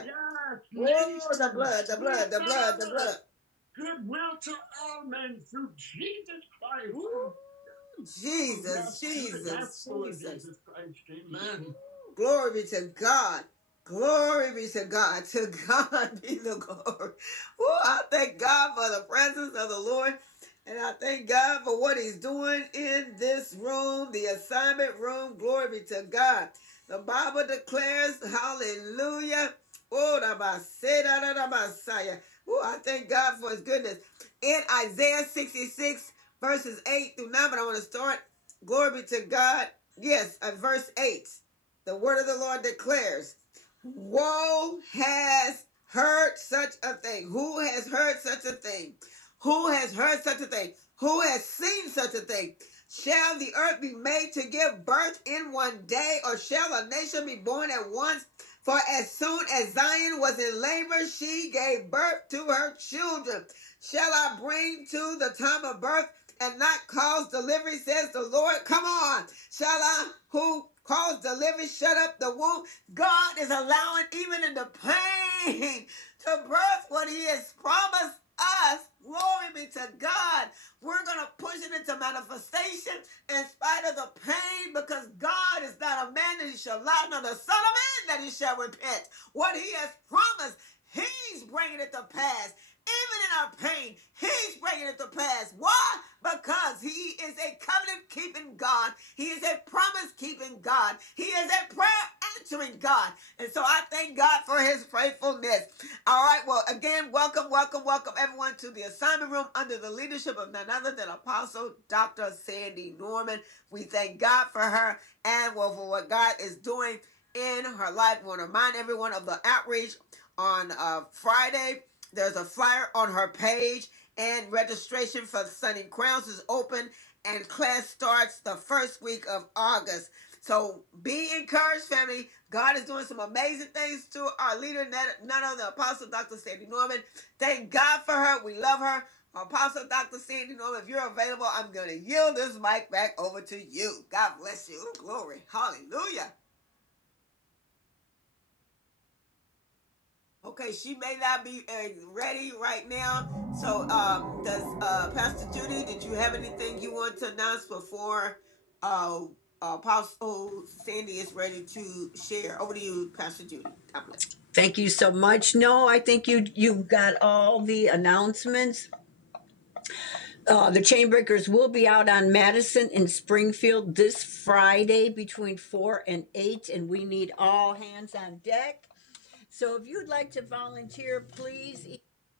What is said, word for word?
Oh, the blood, the blood, the blood, the blood. Goodwill to all men through Jesus Christ. Ooh, Jesus, Jesus, Jesus. Jesus Christ. Amen. Glory be to God. Glory be to God. To God be the glory. Oh, I thank God for the presence of the Lord. And I thank God for what he's doing in this room, the assignment room. Glory be to God. The Bible declares, hallelujah. Oh, I thank God for his goodness. In Isaiah sixty-six, verses eight through nine, but I want to start. Glory be to God. Yes, at verse eight. The word of the Lord declares, woe has heard such a thing. Who has heard such a thing? Who has heard such a thing? Who has seen such a thing? Shall the earth be made to give birth in one day, or shall a nation be born at once? For as soon as Zion was in labor, she gave birth to her children. Shall I bring to the time of birth and not cause delivery, says the Lord? Come on. Shall I, who cause delivery, shut up the womb? God is allowing, even in the pain, to birth what he has promised us. Glory be to God. We're going to push it into manifestation in spite of the pain, because God is not a man that he shall lie, nor the son of man that he shall repent. What he has promised, he's bringing it to pass. Even in our pain, he's bringing it to pass. Why? Because he is a covenant-keeping God. He is a promise-keeping God. He is a prayer-answering God. And so I thank God for his faithfulness. All right, well, again, welcome, welcome, welcome, everyone, to the assignment room under the leadership of none other than Apostle Doctor Sandy Norman. We thank God for her and well, for what God is doing in her life. We want to remind everyone of the outreach on uh, Friday. There's a flyer on her page, and registration for Sunny Crowns is open, and class starts the first week of August. So be encouraged, family. God is doing some amazing things to our leader, none other than Apostle Doctor Sandy Norman. Thank God for her. We love her. Apostle Doctor Sandy Norman, if you're available, I'm going to yield this mic back over to you. God bless you. Glory. Hallelujah. Okay, she may not be uh, ready right now. So, um, does uh, Pastor Judy, did you have anything you want to announce before uh, Apostle Sandy is ready to share? Over to you, Pastor Judy. God bless. Thank you so much. No, I think you you got all the announcements. Uh, the Chainbreakers will be out on Madison in Springfield this Friday between four and eight, and we need all hands on deck. So if you'd like to volunteer, please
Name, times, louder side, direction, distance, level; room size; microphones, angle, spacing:
voice 1, 0.0-1.7 2.0-3.1 3.8-7.0 8.4-11.7, right 2 dB, 50° right, 1.3 m, -37 dB
voice 2, 0.8-3.2 6.9-10.3 11.6-13.4 13.9-26.5 26.9-29.5 29.9-32.2 32.5-34.0 34.4-36.1 36.4-38.2 38.6-39.7 40.0-41.2 41.9-43.3 43.8-45.6 45.9-50.7 51.0-52.5 52.9-66.1 66.4-92.5 92.9-117.0 117.3-121.8 122.1-123.9 124.2-132.2 132.5-139.0 139.3-146.3 150.4-153.3 153.6-158.3 158.8-159.3 159.6-164.1, left 2 dB, 15° left, 0.8 m, -29 dB
sound 1, 152.9-158.1, right 2 dB, 20° right, 1.0 m, -39 dB
voice 3, 164.5-168.9 169.8-178.7 179.6-182.0, left 6 dB, 65° left, 0.4 m, -23 dB
5.0 x 2.5 x 3.8 m
head